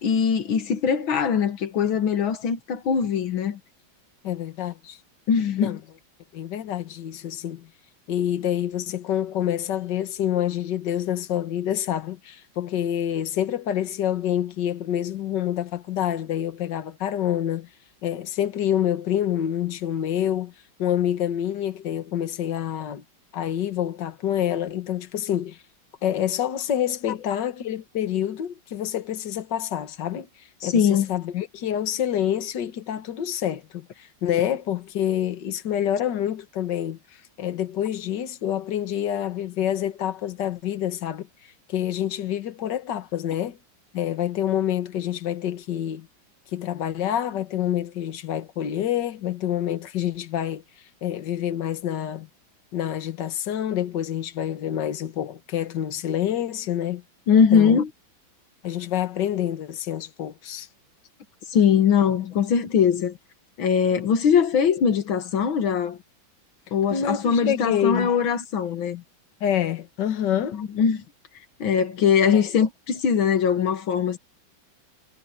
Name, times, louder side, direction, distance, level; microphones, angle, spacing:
voice 1, 0.0-3.6 5.3-5.8 30.6-31.1 57.3-57.9 61.5-63.2 63.6-66.0 66.7-69.0 70.5-71.0 71.6-74.2, left 7 dB, 85° left, 2.1 m, -21 dB
voice 2, 4.2-5.0 5.6-5.8 6.3-7.7 8.1-17.7 18.0-20.5 20.8-23.0 23.3-25.6 26.0-43.6 43.9-46.1 46.5-50.6 51.0-52.3 52.7-57.0 57.5-57.8 58.6-60.7 66.9-68.1 69.4-70.6 72.3-72.4, left 10 dB, 65° left, 2.0 m, -27 dB
omnidirectional pair, 2.1 m